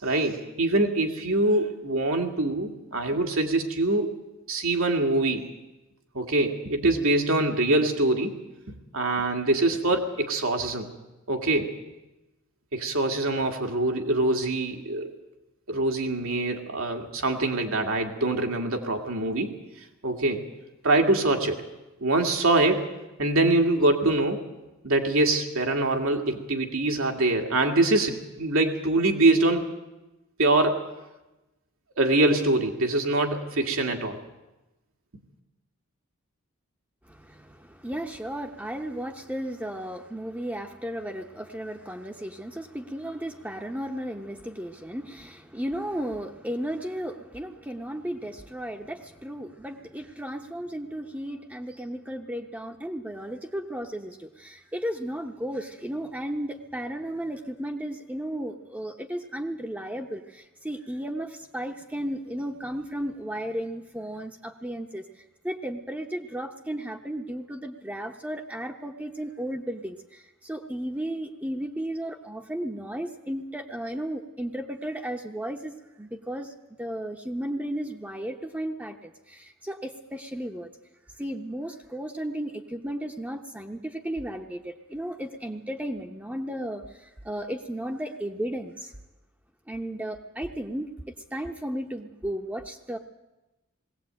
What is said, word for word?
right? Even if you want to, I would suggest you see one movie. Okay, it is based on real story, and this is for exorcism. Okay, exorcism of Ro- rosie uh, Rosie Mayer, uh, something like that. I don't remember the proper movie. Okay, try to search it. Once saw it, and then you will got to know that yes, paranormal activities are there, and this is like truly based on pure real story. This is not fiction at all. Yeah, sure. I'll watch this uh, movie after our after our conversation. So speaking of this paranormal investigation, you know, energy you know cannot be destroyed. That's true, but it transforms into heat and the chemical breakdown and biological processes too. It is not ghost, you know, and paranormal equipment is you know uh, it is unreliable. See, E M F spikes can you know come from wiring, phones, appliances. The temperature drops can happen due to the drafts or air pockets in old buildings. So E V, E V Ps are often noise inter, uh, you know interpreted as voices because the human brain is wired to find patterns. So especially words. See, most ghost hunting equipment is not scientifically validated. You know, it's entertainment, not the uh, it's not the evidence. And uh, I think it's time for me to go watch the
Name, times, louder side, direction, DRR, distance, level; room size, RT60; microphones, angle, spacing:
voice 1, 0.0-4.1 4.5-5.5 6.1-8.4 8.7-10.9 11.3-11.7 12.7-15.1 15.7-19.5 20.0-20.4 20.8-21.7 22.0-22.9 23.2-24.4 24.8-29.7 30.4-30.9 32.0-34.2, right 2 dB, 75° right, 2 dB, 2.2 m, -24 dB
voice 2, 37.0-76.5 76.8-80.7 81.2-88.9 89.7-93.0, right 1 dB, 10° right, 3 dB, 0.9 m, -34 dB
20.0 x 17.0 x 8.9 m, 1.0 s
head